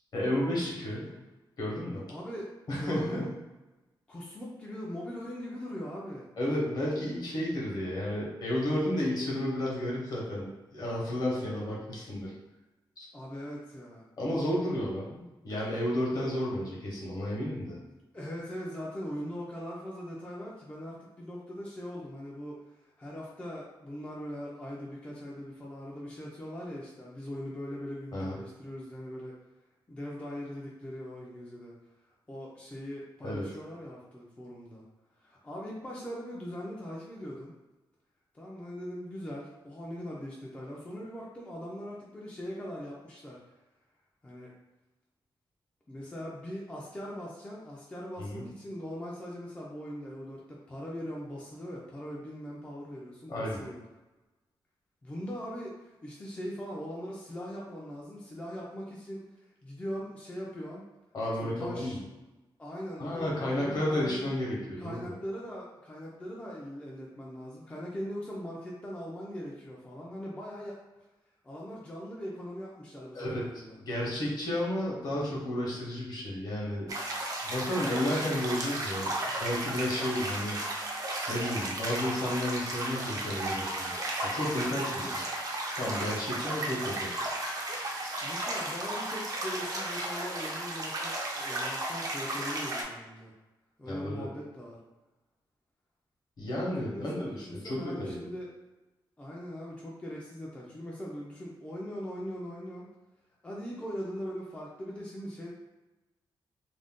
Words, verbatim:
E U beş çıkıyor. Gördün mü? Abi gördüm. Kusmuk gibi, mobil oyun gibi duruyor abi. Evet, belki şeydir diye yani E U dördün de ilk sürümü biraz garip zaten. Ya hatırlarsın ya da bakmışsındır. Abi evet ya. Ama zor duruyor lan. Yani E U dörtten zor bence, kesin ona eminim de. Evet evet, zaten oyunda o kadar fazla detay var ki ben artık bir noktada şey oldum. Hani bu her hafta bunlar böyle her ayda birkaç ayda bir falan arada bir şey atıyorlar ya işte. Biz oyunu böyle böyle Aha, güncelleştiriyoruz yani böyle dev diary dedikleri o İngilizce'de. O şeyi evet. paylaşıyorlar ya haftalık forumda. Abi ilk başlarda böyle düzenli takip ediyordum. Tamam mı? Hani dedim güzel. Oha ne kadar değişik detaylar. Sonra bir baktım adamlar artık böyle şeye kadar yapmışlar. Hani mesela bir asker basacaksın. Asker Hı basmak hı. için normal sadece mesela bu oyunda o dörtte para veriyorsun basılı ve para ve bilmem power veriyorsun Aynen. basılı. Bunda abi işte şey falan olanlara silah yapman lazım. Silah yapmak için gidiyorsun şey yapıyorsun. İşte Armory falan taş mı? aynen Ha, armor kaynaklara da falan erişmen gerekiyor, doğru. kaynakları da kaynakları da el- elde etmen lazım. Kaynak elinde yoksa marketten alman gerekiyor falan. Hani bayağı ya- adamlar canlı bir ekonomi yapmışlar bu sayede Evet, oyunda. gerçekçi ama daha çok uğraştırıcı bir şey. Yani bakalım, oynarken göreceğiz ya. Belki biraz şey olur hani, ne bileyim, bazı insanların sorunu kurtarıyor mesela. Ya çok detay çekiyor. Tamam, gerçekçi ama çok detay. Mesela bana bir tek gereksiz detaylar oyunun yönetmek, yönetmen soğutabiliyor bence. Öyle Ya bir öyle. muhabbet de var. Yani Çünkü ben de mesela düşünüyorum. Çok düşünsene abi detaylı. şimdi aynen abi çok gereksiz detay. Çünkü mesela düşün oynuyorsun oynuyorsun oynuyorsun. Hadi ilk oynadığında böyle farklı bir de şimdi şey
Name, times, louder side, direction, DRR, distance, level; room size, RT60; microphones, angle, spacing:
voice 1, 0.1-1.1 1.6-2.0 2.7-3.3 6.4-12.3 13.0-13.1 14.2-17.8 28.1-28.4 33.2-33.5 48.2-48.4 53.3-53.6 61.1-62.0 63.0-65.1 73.1-73.4 73.9-76.9 77.4-80.6 81.3-83.9 84.2-85.2 85.7-87.1 87.7-88.1 93.9-94.3 96.4-98.2, left 1 dB, 55° left, -4 dB, 0.9 m, -32 dB
voice 2, 2.1-3.3 4.1-6.3 13.1-14.1 18.1-29.4 29.9-31.7 32.0-34.8 35.2-37.5 38.3-43.4 44.2-44.5 45.9-53.8 55.0-60.9 61.4-62.0 62.6-64.3 64.8-70.8 71.4-73.8 84.9-85.1 88.2-93.3 93.8-94.8 96.8-98.5 99.2-102.9 103.4-105.5, equal, 15° left, -4 dB, 0.3 m, -40 dB
sound 1, 76.9-92.8, right 1 dB, 45° right, 0.4 m, -34 dB
2.5 x 2.1 x 3.5 m, 1.1 s
wide cardioid pair, 180°, 8 cm